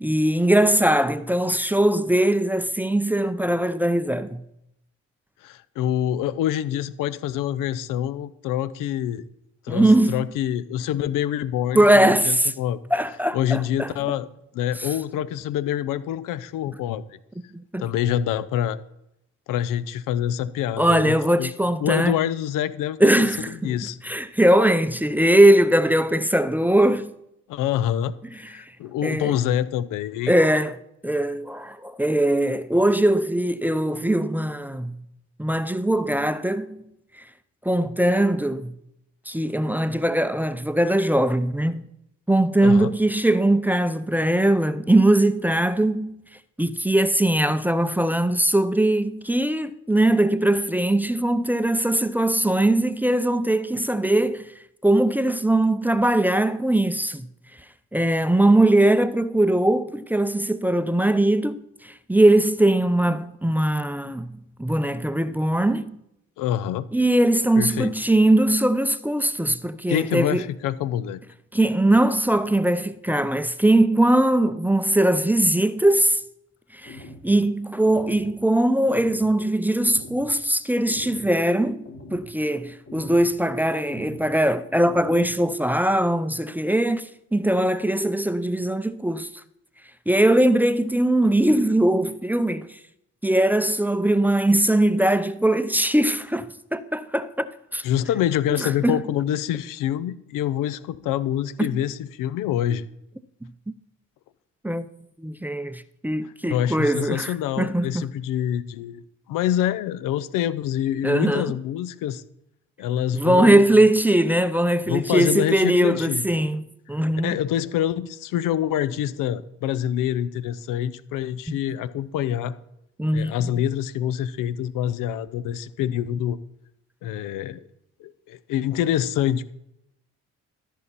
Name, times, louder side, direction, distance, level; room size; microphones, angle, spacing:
voice 1, 0.0-4.4 9.7-10.3 11.7-12.5 12.9-13.9 14.8-14.9 17.7-17.8 20.8-22.2 23.0-27.1 29.0-29.3 30.3-35.0 35.4-36.8 37.6-38.7 39.3-41.8 42.3-46.2 46.6-54.5 54.8-57.3 57.9-66.0 66.9-70.4 71.5-76.2 76.7-77.0 77.2-89.3 90.1-92.8 93.2-97.8 98.6-99.0 101.6-101.7 104.6-104.9 105.2-108.1 111.0-111.5 113.1-117.4 121.5-121.6 123.0-123.3, right 1 dB, 5° right, 0.5 m, -21 dB
voice 2, 5.4-9.2 9.7-12.8 13.3-14.3 14.5-17.1 17.8-18.8 19.5-21.5 21.8-23.3 23.6-24.0 27.5-28.1 28.4-30.3 42.6-42.9 66.4-66.9 67.6-67.9 69.9-71.2 97.8-102.9 106.4-109.0 109.3-112.2 112.8-113.6 114.9-116.2 117.2-122.5 123.1-126.4 127.0-127.6 128.0-129.5, left 11 dB, 70° left, 0.6 m, -26 dB
sound 1, 76.9-77.3 77.9-78.3 78.9-79.3 79.9-80.3 80.9-81.3 81.9-82.3 82.9-83.3 83.9-84.3 84.9-85.3, left 1 dB, 45° left, 3.1 m, -42 dB
13.5 x 5.6 x 4.1 m
hypercardioid pair, 55°, 33 cm